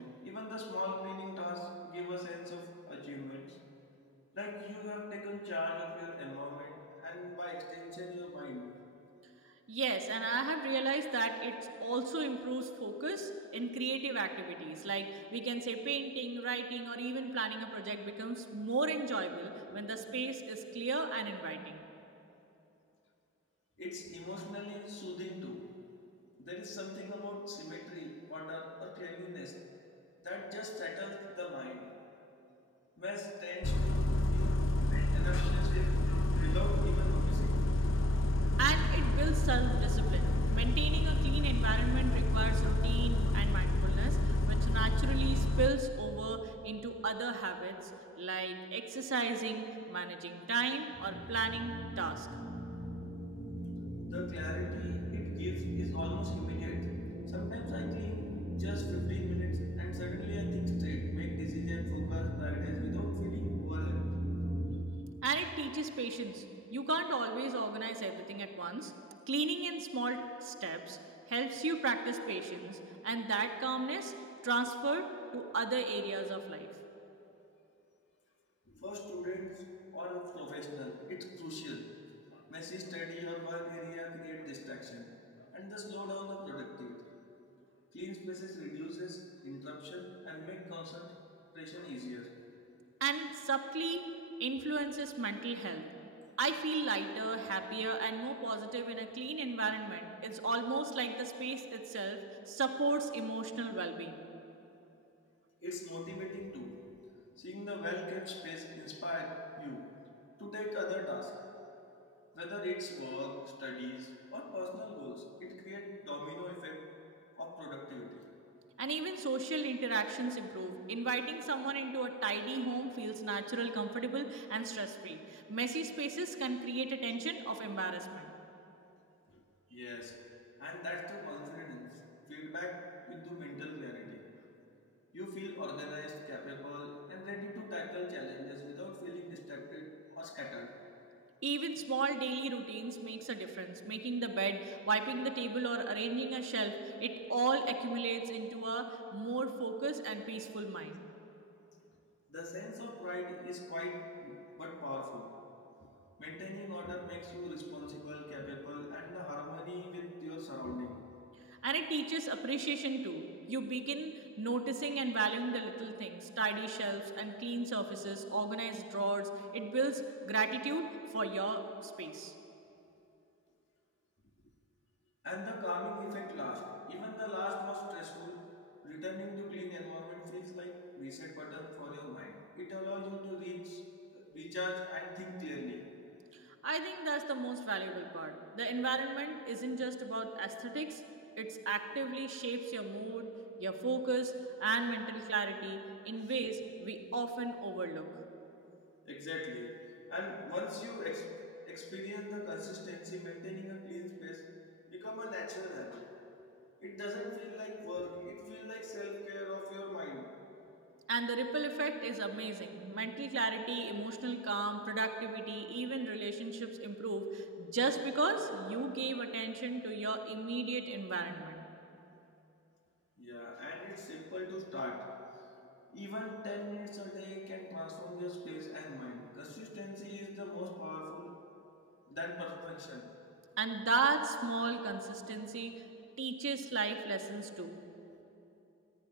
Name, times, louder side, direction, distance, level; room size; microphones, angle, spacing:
voice 1, 0.0-3.6 4.3-8.8 19.7-19.9 23.8-25.8 26.4-29.7 30.2-32.0 33.0-34.6 35.1-37.7 51.2-51.3 54.0-57.0 57.3-64.2 78.7-82.0 82.3-87.1 87.9-91.2 91.5-92.4 105.6-107.0 107.4-109.9 110.4-111.4 112.3-116.9 117.4-118.3 127.1-127.2 129.3-129.4 129.7-130.2 130.6-132.0 132.3-134.5 135.1-140.8 152.3-155.4 155.8-155.9 156.2-161.0 175.2-178.5 178.8-183.9 184.1-185.9 199.1-199.8 200.1-201.4 201.7-204.5 204.9-206.1 206.8-210.3 223.2-225.2 225.9-231.4 232.1-233.1 234.5-234.7, left 2 dB, 60° left, 2.0 m, -42 dB
voice 2, 9.7-11.6 11.8-21.9 38.6-47.8 48.2-52.3 65.2-66.4 66.7-68.9 69.3-71.0 71.3-74.1 74.4-75.1 75.3-76.7 93.0-94.0 94.4-95.8 96.4-104.2 118.8-128.3 141.4-151.0 161.5-170.9 171.1-172.3 186.6-191.0 191.4-193.3 193.6-194.3 194.6-195.8 196.1-198.1 211.1-221.6 233.6-235.7 236.2-237.8, right 3 dB, 80° right, 1.9 m, -35 dB
Bus, 33.6-45.7, left 1 dB, 85° left, 1.0 m, -29 dB
sound 1, 50.9-64.8, equal, 10° right, 5.6 m, -37 dB
26.5 x 15.5 x 9.7 m
head